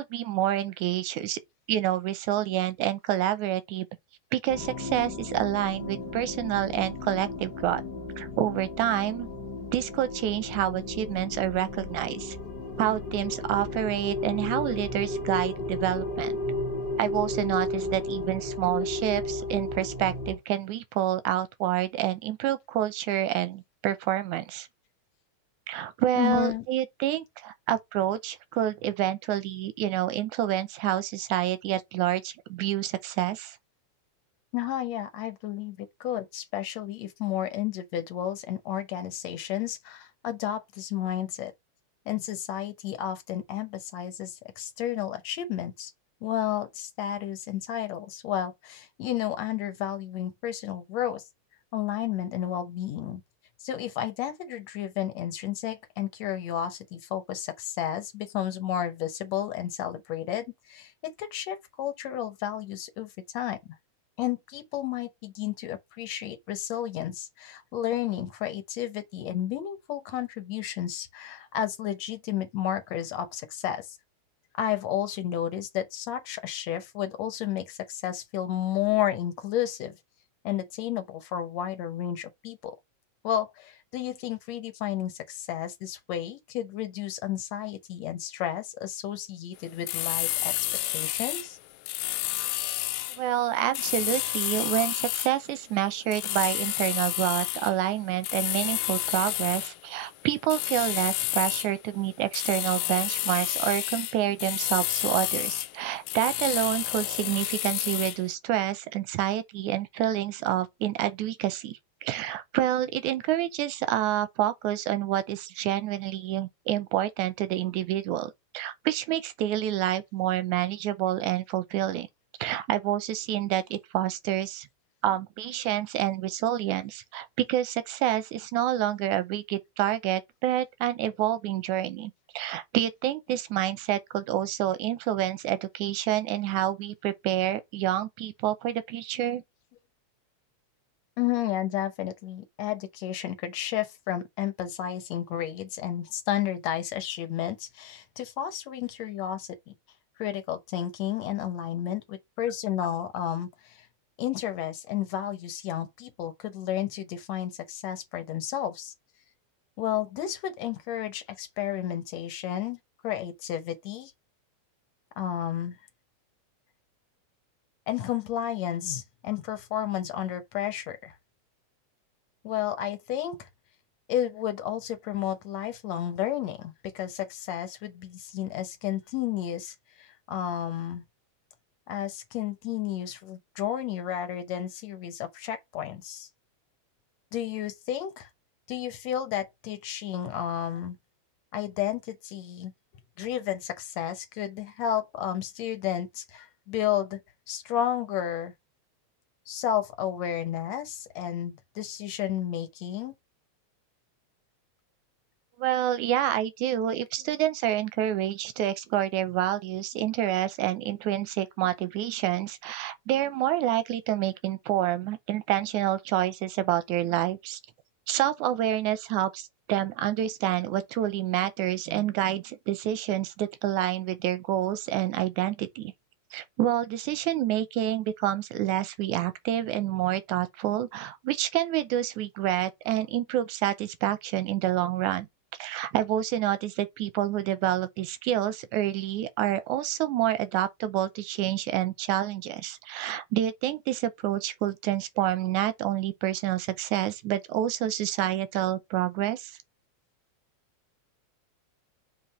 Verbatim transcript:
be more engaged, s- you know, resilient and collaborative because success is aligned with personal and collective growth. Over time, this could change how achievements are recognized, how teams operate, and how leaders guide development. I've also noticed that even small shifts in perspective can ripple outward and improve culture and performance. Well, Mm-hmm. do you think approach could eventually, you know, influence how society at large view success? Uh, yeah, I believe it could, especially if more individuals and organizations adopt this mindset. And society often emphasizes external achievements, well, status and titles, while, you know, undervaluing personal growth, alignment, and well being. So, if identity driven, intrinsic, and curiosity focused success becomes more visible and celebrated, it could shift cultural values over time. And people might begin to appreciate resilience, learning, creativity, and meaningful contributions as legitimate markers of success. I've also noticed that such a shift would also make success feel more inclusive and attainable for a wider range of people. Well, do you think redefining success this way could reduce anxiety and stress associated with life expectations? Well, absolutely. When success is measured by internal growth, alignment, and meaningful progress, people feel less pressure to meet external benchmarks or compare themselves to others. That alone could significantly reduce stress, anxiety, and feelings of inadequacy. Well, it encourages a focus on what is genuinely important to the individual, which makes daily life more manageable and fulfilling. I've also seen that it fosters um, patience and resilience because success is no longer a rigid target but an evolving journey. Do you think this mindset could also influence education and how we prepare young people for the future? Mhm, yeah, definitely. Education could shift from emphasizing grades and standardized achievements to fostering curiosity, critical thinking, and alignment with personal um, interests and values. Young people could learn to define success for themselves. Well, this would encourage experimentation, creativity, um, and compliance and performance under pressure. Well, I think it would also promote lifelong learning because success would be seen as continuous, um, as continuous journey rather than series of checkpoints. Do you think? Do you feel that teaching um, identity driven success could help um, students build stronger self awareness and decision making? Well, yeah, I do. If students are encouraged to explore their values, interests, and intrinsic motivations, they're more likely to make informed, intentional choices about their lives. Self awareness helps them understand what truly matters and guides decisions that align with their goals and identity. Well, decision making becomes less reactive and more thoughtful, which can reduce regret and improve satisfaction in the long run. I've also noticed that people who develop these skills early are also more adaptable to change and challenges. Do you think this approach could transform not only personal success but also societal progress?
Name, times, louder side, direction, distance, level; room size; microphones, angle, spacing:
voice 1, 0.0-1.4 1.7-3.9 4.3-7.8 8.2-9.3 9.7-12.4 12.8-16.3 17.0-24.7 25.7-33.6 93.2-122.1 122.4-124.7 125.0-139.4 205.6-217.6 218.1-225.9 226.3-235.3 235.6-249.5, right 13 dB, 90° right, 2.1 m, -28 dB
sound 1, 4.5-20.4, left 2 dB, 45° left, 1.5 m, -34 dB
voice 2, 26.1-26.7 34.5-41.5 42.1-45.9 46.2-51.2 51.7-53.2 53.6-63.6 64.2-74.0 74.6-79.9 80.4-82.8 83.2-90.7 90.9-91.6 141.2-149.7 150.2-153.8 154.2-158.9 159.8-162.8 163.0-164.1 165.2-165.8 167.9-171.2 172.4-173.5 174.1-181.0 181.9-186.3 187.3-188.3 188.7-191.0 191.5-192.7 193.2-197.2 197.5-198.5 199.5-203.1, left 11 dB, 70° left, 2.0 m, -32 dB
sound 2, 89.9-91.5 91.9-93.2 93.7-95.4 96.1-97.8 98.2-99.8 100.5-101.7 102.3-105.7 106.1-108.2, left 17 dB, 85° left, 1.9 m, -30 dB
5.5 x 3.1 x 5.4 m
omnidirectional pair, 3.3 m